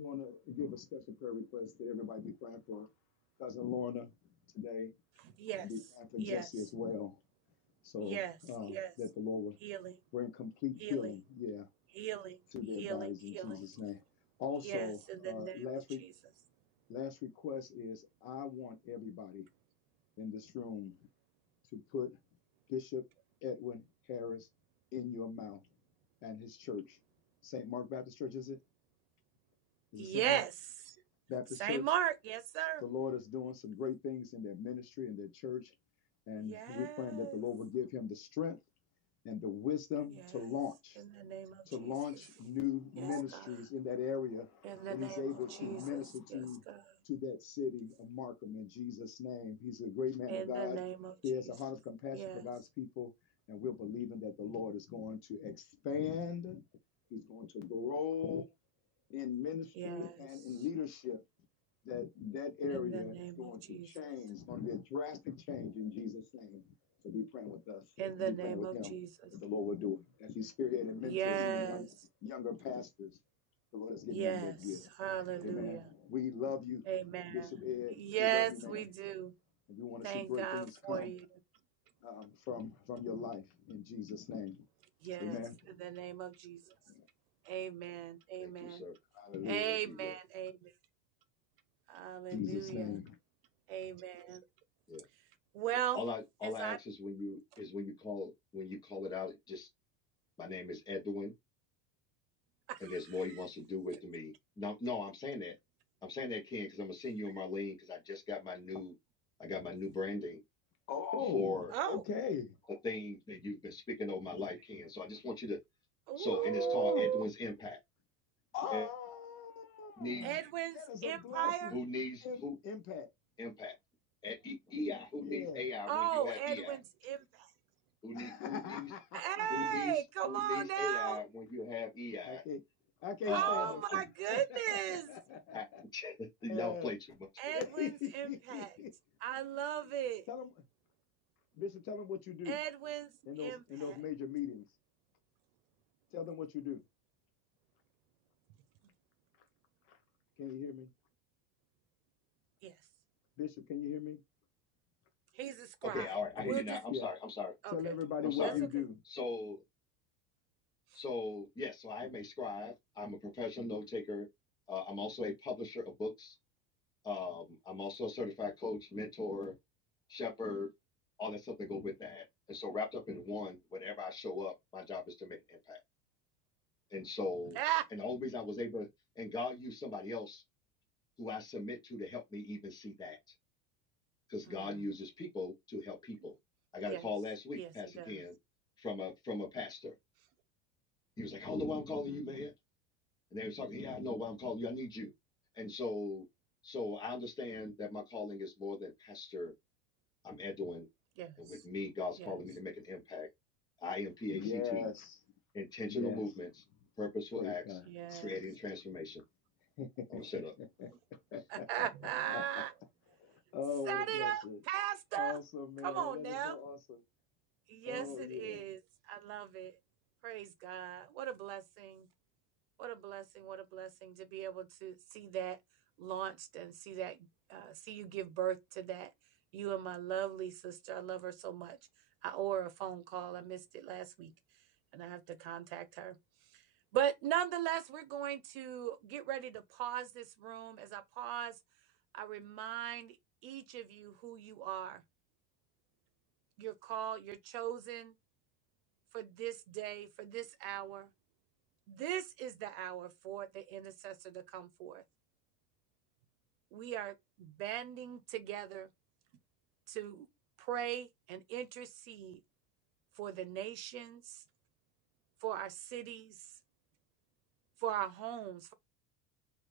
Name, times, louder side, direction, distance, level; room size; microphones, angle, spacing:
voice 1, 0.0-2.9 3.4-4.1 4.5-4.9 5.6-7.2 7.8-9.6 10.1-11.7 12.5-14.0 14.4-16.0 16.9-19.5 20.2-20.9 21.7-22.1 22.7-23.0 23.4-23.8 24.1-24.5 24.9-25.6 26.2-27.0 27.4-28.6 29.9-30.4 31.3-31.8 32.8-35.7 36.3-38.6 39.2-41.0 41.7-46.6 47.0-50.8 51.2-53.1 53.5-56.6 57.1-58.5 59.1-61.2 61.8-66.6 67.0-67.8 68.2-69.0 69.3-71.9 72.2-73.2 73.7-74.8 75.4-75.8 76.1-76.9 77.3-78.8 79.7-81.1 82.0-84.6 85.2-85.6 89.1-89.6 92.3-93.1 110.9-112.5 116.3-117.1 118.5-120.4 120.7-121.7 122.2-123.1 125.2-125.6 128.1-129.5 132.2-132.6 133.0-133.8 134.3-135.8 136.5-136.9 137.5-138.9 140.3-140.5 141.6-142.6 143.3-144.6 146.1-146.8 150.4-150.9 153.4-154.2 156.9-157.1 157.7-158.9 204.3-205.2 205.9-206.2 207.4-207.8 208.1-208.2 209.8-210.2 210.8-210.9 211.3-211.9 212.3-212.4 213.2-214.6 215.1-217.0 217.9-218.6, left 7 dB, 45° left, 0.8 m, -40 dB
voice 2, 8.0-8.4 8.7-8.9 9.6-9.9 10.8-11.1 12.0-12.4 12.8-13.6 14.6-16.1 30.0-30.6 30.9-31.0 31.6-32.8 36.4-37.4 40.1-40.5 41.0-42.2 43.0-43.6 44.6-46.0 46.3-46.8 50.3-51.1 52.1-52.4 59.7-60.2 62.7-64.1 68.0-69.3 71.0-71.9 74.1-75.9 76.9-77.5 77.9-79.3 80.0-81.3 85.0-85.4 85.7-86.6 87.4-88.8 89.4-90.7 91.9-93.0 93.7-94.4 95.5-96.0 96.4-96.8 102.7-103.0 103.3-103.4 111.7-112.0 116.1-117.2 120.2-121.8 125.9-127.5 129.1-131.2 133.3-135.1 137.4-138.8 139.2-140.3 142.5-143.1 143.4-144.0 152.6-152.7 155.3-156.8 157.6-157.9 158.4-158.5 177.5-177.8 184.5-184.8 186.9-187.1 187.5-188.2 192.0-192.4 201.2-201.6 202.2-202.4 207.9-208.4 211.5-212.7 213.9-215.4 215.8-216.6 217.7-218.8 219.1-219.8 220.2-222.1 222.8-225.6 226.0-227.2 227.5-229.1 229.5-231.8 232.2-234.3 234.9-236.2 236.9-241.5 242.1-243.2 243.4-245.0 246.6-248.1 249.1-251.1 251.9-255.0 256.7-258.9 259.9-260.3 260.6-262.4 263.2-264.4 265.4-266.4 267.8-268.7, right 11 dB, 70° right, 0.9 m, -39 dB
voice 3, 88.4-88.9 89.6-90.1 94.9-95.0 95.9-99.7 100.4-101.3 102.8-105.5 106.0-108.9 109.4-110.4 111.3-111.7 112.8-115.6 116.2-117.8 118.7-118.9 120.0-120.3 121.7-122.6 123.4-123.7 124.2-126.8 128.0-128.9 129.5-130.0 130.2-132.4 133.3-134.0 135.5-135.7 135.9-137.0 155.9-157.5 158.2-158.6 159.1-159.6 160.9-164.2 164.7-166.3 167.0-169.5 170.1-170.7 171.2-175.8 176.9-177.6 177.9-178.9 179.1-180.4 181.2-183.2 184.3-186.3 186.7-188.3 188.8-189.9 191.2-192.5 193.3-195.1 195.5-196.2 196.6-199.5 200.2-200.8 201.4-203.3 203.8-204.9 205.5-206.5 207.0-207.6 208.2-209.2 210.1-210.5, left 3 dB, 15° left, 1.2 m, -40 dB
4.1 x 2.8 x 3.2 m
cardioid pair, 170°, 30 cm